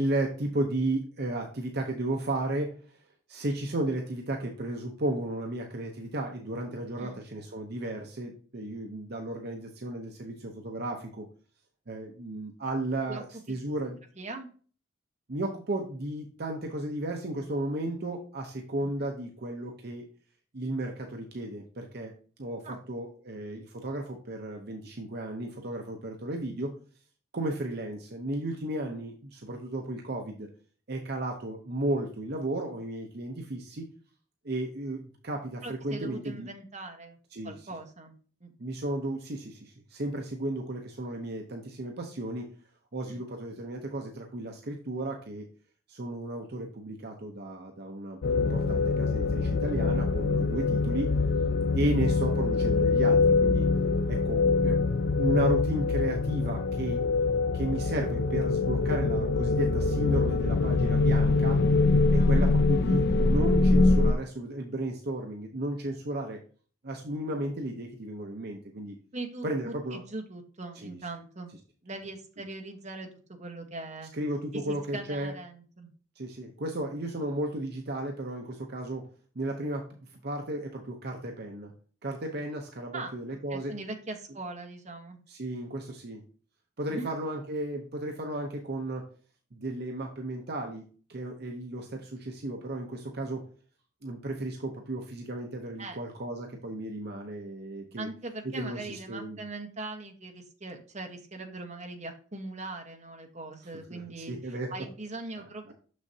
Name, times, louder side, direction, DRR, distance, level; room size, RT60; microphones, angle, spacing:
voice 1, 0.0-2.7 3.3-11.3 11.9-14.0 15.3-20.1 20.5-22.1 22.4-26.7 27.3-30.5 30.9-33.9 34.4-36.5 37.3-37.6 38.6-42.5 42.9-45.5 45.9-51.1 51.7-53.7 54.1-57.0 57.5-61.6 62.1-66.4 66.8-69.0 69.4-70.0 70.8-71.0 74.1-75.3 76.2-79.1 79.4-79.9 80.2-81.7 82.0-83.7 85.3-86.2 86.8-89.0 89.5-93.4 94.0-98.1 98.4-99.4 103.9-104.7 105.7-105.8, right 1 dB, 50° right, 2 dB, 0.8 m, -34 dB
voice 2, 13.1-13.6 14.2-14.5 18.8-19.1 22.6-22.8 35.6-37.2 37.4-38.1 38.4-38.5 43.1-43.2 62.2-62.5 69.1-71.5 71.8-74.1 74.5-75.9 82.9-85.2 86.9-87.1 95.8-96.0 98.0-105.7, right 2 dB, 35° right, 4 dB, 1.1 m, -41 dB
sound 1, 48.2-64.1, left 3 dB, 55° left, 0.4 m, -24 dB
6.5 x 6.4 x 2.8 m, 0.40 s
head